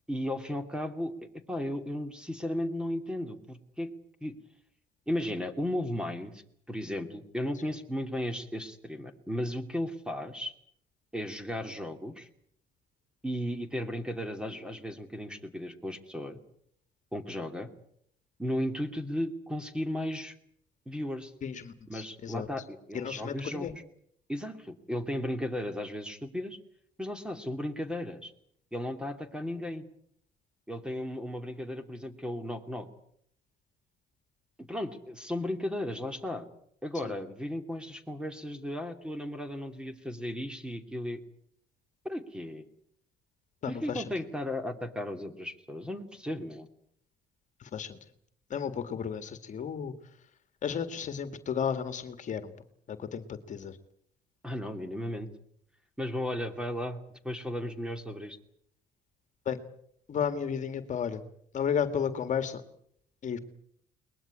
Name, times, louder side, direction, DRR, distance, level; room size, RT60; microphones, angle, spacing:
voice 1, 0.1-1.1 1.5-3.9 4.2-4.3 5.1-10.5 11.1-12.3 13.2-16.4 17.1-17.7 18.4-20.3 20.9-21.3 21.9-23.7 24.3-26.6 27.0-28.3 28.7-29.8 30.7-32.9 34.6-36.5 36.8-41.2 42.0-42.7 43.7-46.7 54.4-55.3 56.0-57.0 57.2-58.4, left 1 dB, 5° right, 8 dB, 2.7 m, -35 dB
voice 2, 21.4-22.5 22.9-23.8 43.6-44.0 47.6-48.0 48.5-49.9 50.6-52.5 52.9-53.7 59.5-59.6 60.1-61.2 61.5-62.6 63.2-63.4, left 7 dB, 45° left, 10 dB, 1.9 m, -33 dB
22.0 x 20.5 x 8.8 m, 0.68 s
cardioid pair, 110°, 17 cm